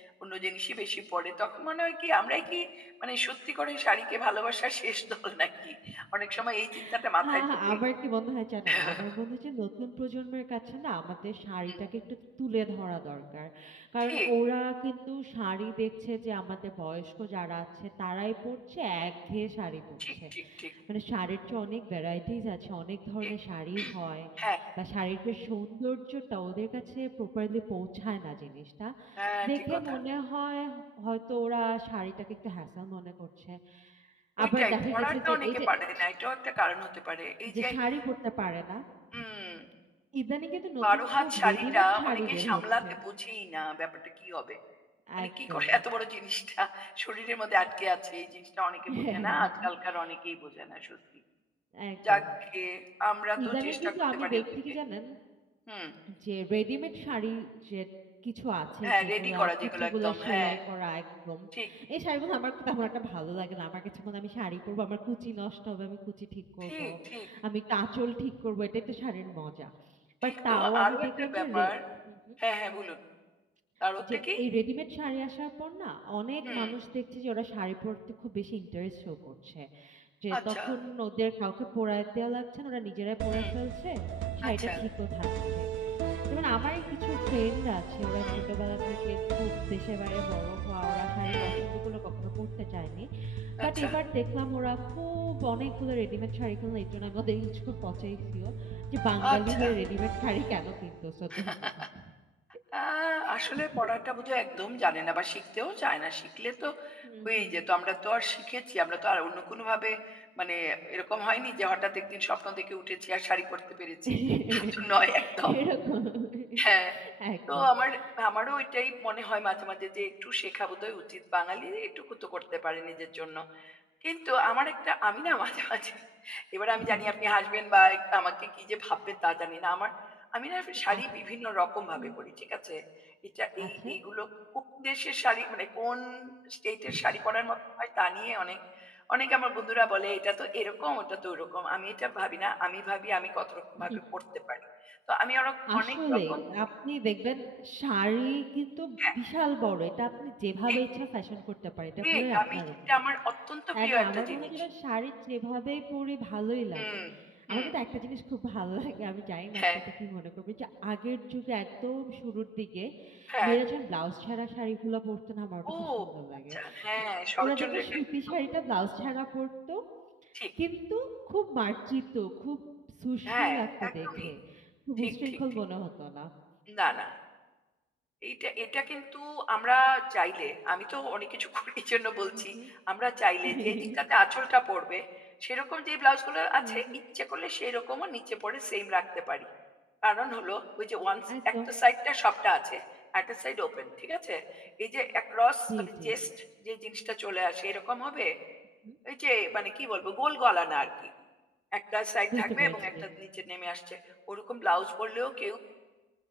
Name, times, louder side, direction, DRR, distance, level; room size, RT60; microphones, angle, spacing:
voice 1, 0.2-7.8 8.7-9.0 11.7-11.8 14.1-14.3 20.0-20.7 23.2-23.3 23.8-24.0 24.4-24.6 29.2-29.5 29.9-30.0 34.4-37.7 39.1-39.6 40.8-43.9 44.2-44.6 45.2-50.9 52.0-52.2 52.5-53.8 54.3-54.4 55.7-55.9 58.8-60.6 61.5-61.7 66.6-67.3 70.5-71.1 71.3-71.8 72.4-73.0 73.8-74.4 76.4-76.8 80.3-80.8 83.3-83.5 84.4-84.8 88.2-88.4 91.2-91.6 93.6-93.9 99.2-99.7 101.3-101.9 102.7-114.0 114.5-115.5 116.6-116.9 117.5-123.8 124.0-126.0 126.2-129.9 130.3-132.8 133.4-134.3 134.8-144.2 144.5-144.6 144.8-146.4 149.0-149.1 150.7-150.8 152.0-152.6 152.9-154.7 156.7-157.1 157.5-157.7 159.5-159.8 163.3-163.6 165.6-166.0 166.5-167.8 170.3-170.5 173.3-174.3 175.0-175.1 176.7-177.1 178.2-185.1 185.4-186.8 187.1-189.4 190.0-192.8 193.1-196.3 196.6-198.4 199.0-200.9 201.7-202.9 203.2-204.0 204.3-205.6, equal, 5° left, 4 dB, 3.1 m, -31 dB
voice 2, 6.7-12.0 12.4-24.3 24.8-32.1 32.4-34.0 34.4-35.7 37.5-38.8 39.1-39.2 40.1-42.9 45.1-45.7 48.9-49.7 49.9-50.1 51.7-52.2 53.4-55.2 56.1-57.9 58.2-59.5 59.9-69.7 70.2-71.7 72.3-72.4 74.1-85.3 85.5-86.0 86.3-101.7 103.3-103.4 107.0-107.6 114.1-114.9 115.1-116.6 117.2-117.7 126.9-127.0 130.9-131.0 132.0-132.1 133.6-134.0 136.9-137.0 143.8-144.0 145.7-152.7 153.7-159.6 160.0-167.0 167.4-169.8 170.6-172.6 173.0-176.3 182.5-182.7 183.4-184.0 186.6-187.0 191.3-191.7 195.7-196.1 198.8-199.0 202.3-203.0, right 5 dB, 40° right, 6 dB, 1.9 m, -35 dB
sound 1, 83.2-101.0, right 9 dB, 85° right, 2.6 m, -36 dB
27.0 x 23.5 x 7.7 m, 1.1 s
cardioid pair, 90°, 20 cm